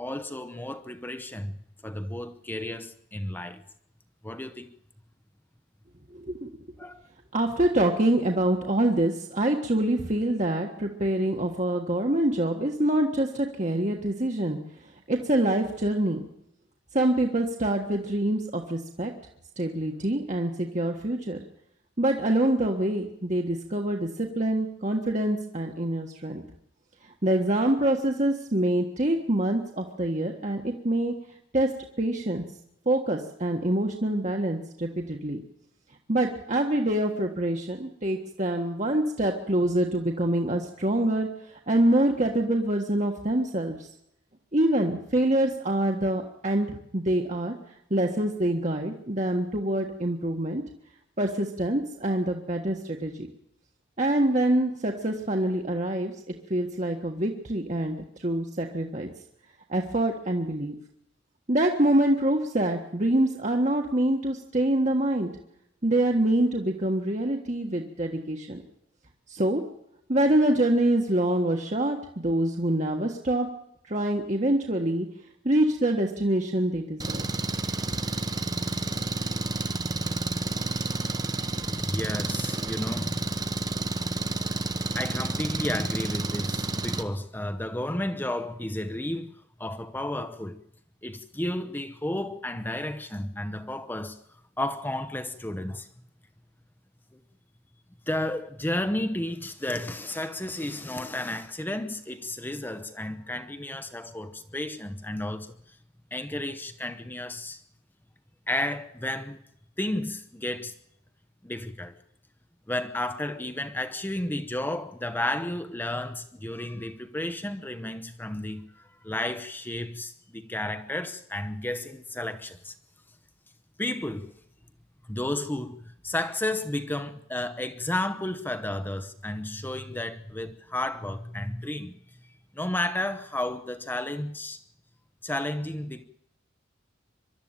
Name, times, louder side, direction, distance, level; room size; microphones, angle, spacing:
voice 1, 0.0-1.5 1.8-3.6 4.2-4.7 6.8-7.0 81.7-83.2 84.9-89.3 89.6-90.6 91.0-94.2 94.6-95.9 98.1-105.5 106.1-107.6 108.5-109.4 109.8-110.7 111.4-111.9 112.7-122.7 123.8-124.3 125.1-125.8 126.0-131.9 132.5-134.6 135.2-136.1, left 1 dB, 10° left, 0.9 m, -32 dB
voice 2, 6.1-6.5 7.3-16.2 16.9-19.1 19.6-21.4 22.0-26.4 27.0-31.1 31.5-31.7 32.0-32.4 32.8-35.4 36.1-43.9 44.5-47.5 47.9-50.6 51.2-53.3 54.0-56.1 56.5-59.1 59.7-60.7 61.5-65.3 65.8-68.6 69.3-69.6 70.1-73.5 73.8-75.1 75.4-77.3, right 1 dB, 35° right, 1.5 m, -25 dB
Engine, 77.0-87.0, right 2 dB, 20° right, 1.0 m, -30 dB
24.0 x 12.5 x 9.0 m
head